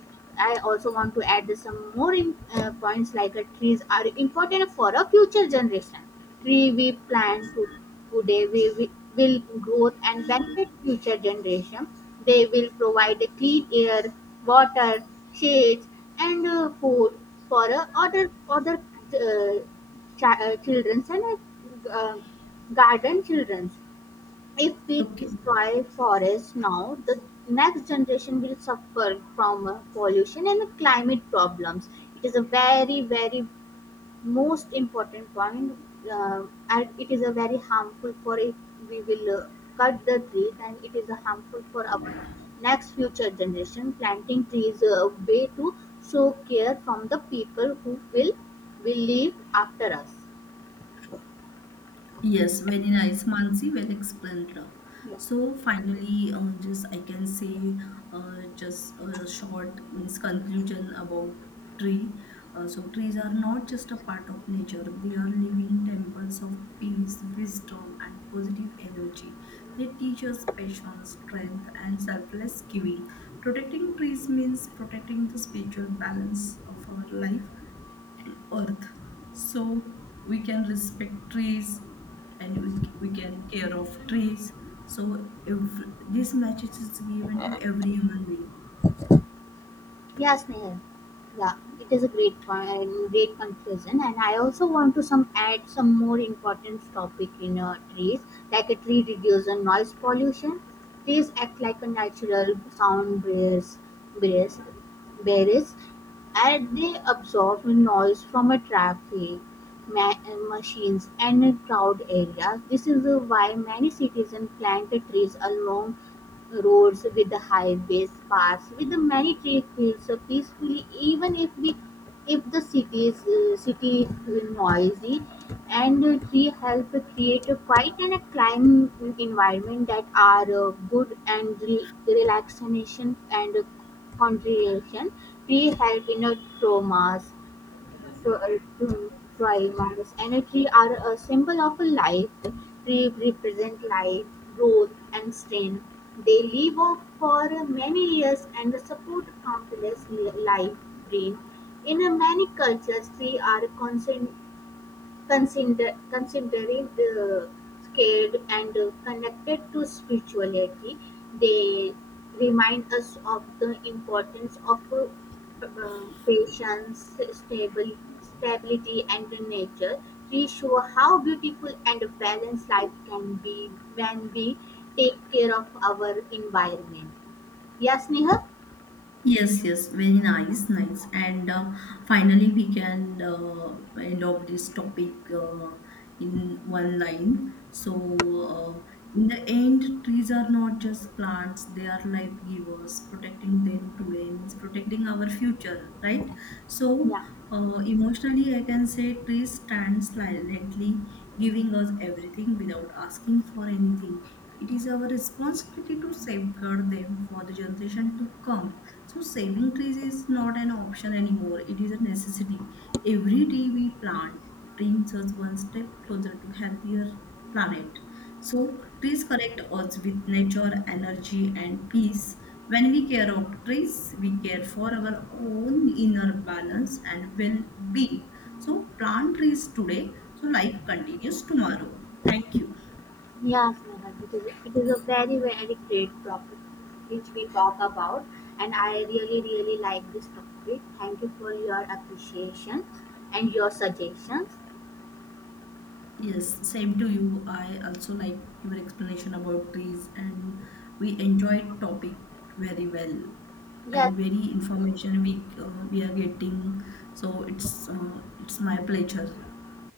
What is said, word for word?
I also want to add some more in, uh, points like uh, trees are important for a future generation. Tree we plant to, today we, we will grow and benefit future generation. They will provide a clean air, water, shades, and uh, food for uh, other other uh, chi- uh, children and uh, uh, garden children. If we Okay. destroy forests now, the next generation will suffer from uh, pollution and climate problems. It is a very, very most important point, uh, and it is a very harmful for if we will uh, cut the trees, and it is a harmful for our next future generation. Planting trees a way to show care from the people who will will live after us. Yes, very nice, Mansi. Well explained. Yeah. So finally, uh, just I can say uh, just a short means conclusion about tree. Uh, so trees are not just a part of nature; they are living temples of peace, wisdom, and positive energy. They teach us patience, strength, and selfless giving. Protecting trees means protecting the spiritual balance of our life earth, so we can respect trees and we, we can care of trees. So if this message is given to every human being. Yes, Snehal. Yeah, it is a great point, great conclusion, and I also want to some add some more important topic in uh, trees, like a tree reduces noise pollution. Trees act like a natural sound barriers, barriers, barriers, and they absorb noise from a traffic, ma- machines, and crowd areas. This is uh, why many citizens plant trees along roads with the highways, parks with the many tree fields so peacefully. Even if we if the city is uh, city is noisy, and uh, tree help create a quiet and a calm environment that are uh, good and re- relaxation and uh, concentration. Tree help in a traumas so, uh, to try Mars. And tree are a symbol of a life. Tree represent life, growth, and strength. They live off for many years and support countless li- life dream. In a many cultures, trees are constant consider, considering uh, scared and uh, connected to spirituality. They remind us of the importance of uh, uh, patience, stable, stability, and the nature. We show how beautiful and balanced life can be when we take care of our environment. Yes, Neha? Yes, yes, very nice, nice. And uh, finally, we can uh, end of this topic uh, in one line. So, uh, in the end, trees are not just plants, they are life givers. Protecting them today means protecting our future, right? So, Yeah. uh, emotionally, I can say trees stand silently, giving us everything without asking for anything. It is our responsibility to safeguard them for the generation to come. So saving trees is not an option anymore. It is a necessity. Every day we plant brings us one step closer to healthier planet. So trees connect us with nature, energy, and peace. When we care of trees, we care for our own inner balance and well-being. So plant trees today, so life continues tomorrow. Thank you. Yes, Neha, it is, it is a very, very great topic which we talk about, and I really, really like this topic. Thank you for your appreciation and your suggestions. Yes, same to you. I also like your explanation about trees, and we enjoyed topic very well Yes, and very information we uh, we are getting. So it's uh, it's my pleasure.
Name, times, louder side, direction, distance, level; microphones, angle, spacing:
voice 1, 0.4-5.8 6.4-7.7 8.1-8.9 9.2-10.4 10.8-11.9 12.3-14.1 14.5-15.0 15.4-15.8 16.2-17.1 17.5-18.8 19.1-19.6 20.2-21.4 21.9-22.2 22.8-23.7 24.6-25.0 25.5-27.2 27.5-31.8 32.3-33.5 34.2-35.1 35.4-35.7 36.1-38.5 38.9-39.4 39.8-41.4 41.7-42.0 42.6-45.7 46.1-48.3 48.8-50.0 87.4-87.5 88.8-89.2 90.2-90.8 91.4-91.5 91.9-97.1 97.4-98.2 98.5-100.6 101.1-102.5 102.8-103.6 104.2-104.5 105.2-105.6 106.3-109.4 109.9-115.9 116.5-121.7 122.3-123.6 123.8-125.2 125.7-133.6 134.2-135.1 135.5-136.4 136.6-137.2 138.2-139.1 139.4-142.3 142.9-144.2 144.6-144.9 145.1-145.8 146.3-148.8 149.1-150.7 151.1-151.3 151.9-154.3 155.3-157.5 158.0-160.9 161.4-161.9 162.4-164.2 164.7-165.1 165.8-166.8 167.2-167.9 168.4-170.0 170.3-173.7 174.0-174.5 175.0-176.8 177.8-178.4 197.0-197.2 232.2-232.3 233.4-233.7 234.7-236.4 237.1-238.2 238.6-240.0 240.7-241.2 241.4-242.0 242.4-242.8 243.3-244.4 253.9-254.1, left 2 dB, 15° left, 0.4 m, -23 dB
voice 2, 10.2-10.6 25.0-25.4 41.9-42.3 52.2-61.4 61.8-77.5 78.2-78.9 79.4-81.9 82.4-84.5 85.0-88.6 104.5-104.6 137.9-138.6 139.8-139.9 150.0-150.1 168.0-168.2 179.2-188.9 189.1-204.3 204.6-208.8 209.1-212.8 213.0-214.4 214.8-217.2 217.5-222.3 222.7-228.3 228.7-232.7 234.5-234.6 246.2-252.3 252.6-253.3 253.9-259.5, left 3 dB, 60° left, 1.0 m, -28 dB
head